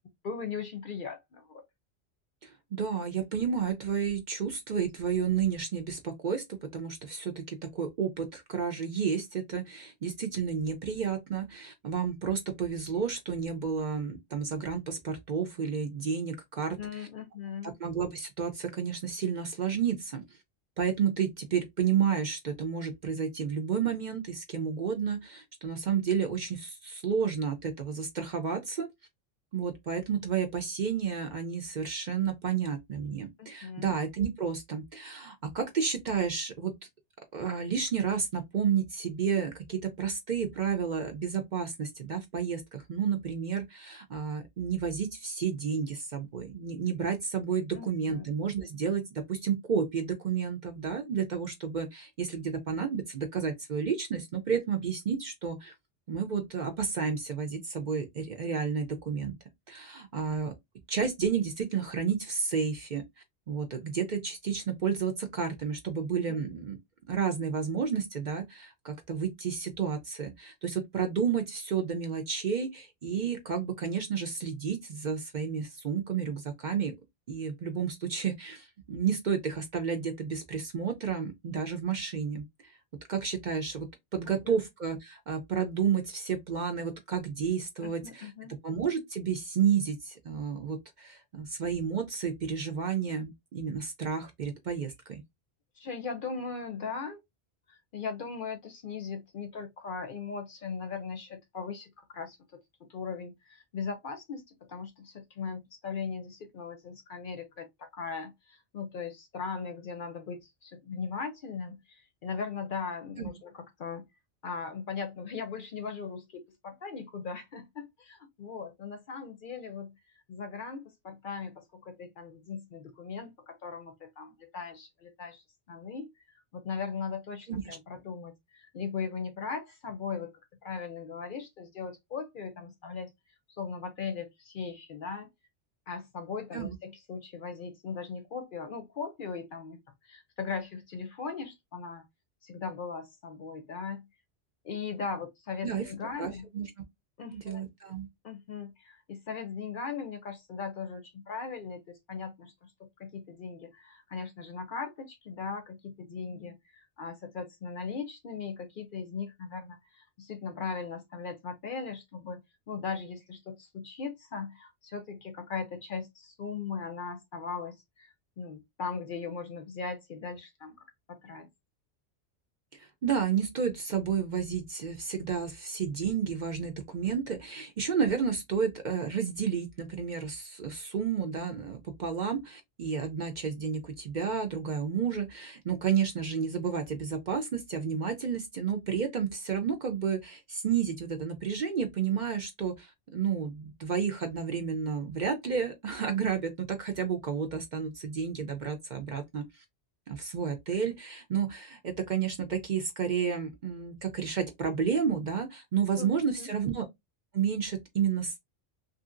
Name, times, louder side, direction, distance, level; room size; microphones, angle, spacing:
voice 1, 0.2-1.6 16.8-17.7 33.4-33.9 47.7-48.2 66.3-66.5 84.4-84.5 87.8-88.5 95.8-97.2 97.7-102.6 102.9-104.4 104.7-114.0 114.4-119.9 120.3-125.4 125.7-126.1 126.5-130.3 130.6-133.1 133.5-135.3 135.9-142.1 142.4-144.1 144.6-146.5 147.2-147.6 148.2-162.4 162.7-171.5 206.0-206.1 206.4-206.5, left 5 dB, 55° left, 0.7 m, -39 dB
voice 2, 2.4-17.1 17.8-20.2 20.8-28.9 29.5-36.7 37.3-55.7 56.1-59.4 59.7-60.5 60.9-63.0 63.5-66.8 67.1-76.9 77.3-82.5 83.1-88.3 88.6-95.2 113.2-113.3 127.5-127.8 136.5-136.7 145.6-145.9 146.2-146.7 147.3-148.1 172.7-199.4 200.1-206.8 207.3-208.4, right 7 dB, 55° right, 0.6 m, -31 dB
2.7 x 2.6 x 2.4 m
omnidirectional pair, 1.1 m